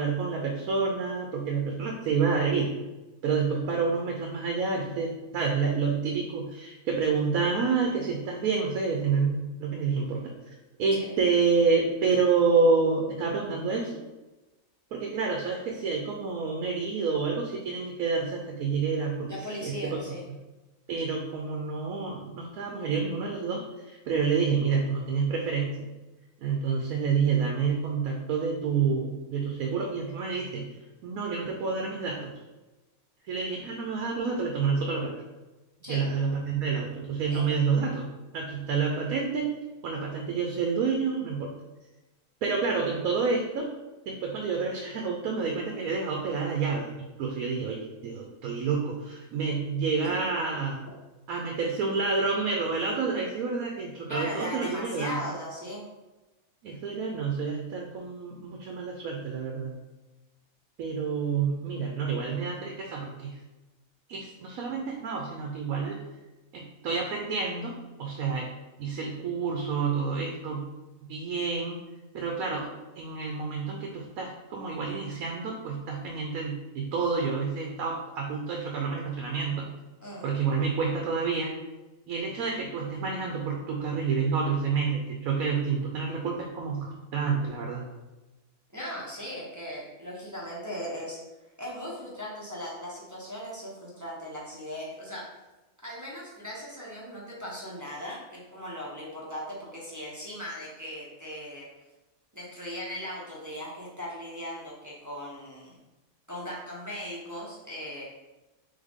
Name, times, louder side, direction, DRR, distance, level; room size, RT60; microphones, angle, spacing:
voice 1, 0.0-2.7 3.2-10.2 10.8-13.9 14.9-19.3 19.6-20.0 20.9-25.9 26.4-30.7 31.0-32.3 33.3-35.1 35.9-38.1 38.3-39.5 39.8-41.5 42.4-43.7 44.1-46.9 47.2-50.8 51.3-55.2 56.6-59.7 60.8-63.3 64.1-66.0 66.5-68.5 68.8-70.7 71.0-71.8 72.1-72.7 73.0-79.7 80.2-81.5 82.1-87.8, right 5 dB, 75° right, 0 dB, 1.0 m, -28 dB
voice 2, 19.3-20.2 35.8-36.0 37.3-37.4 50.0-50.1 54.1-55.9 80.0-80.4 88.7-91.2 91.6-95.3 95.8-101.7 102.3-105.7 106.3-108.0, equal, 15° right, -6 dB, 0.7 m, -38 dB
3.7 x 3.5 x 3.5 m, 1.1 s
omnidirectional pair, 1.5 m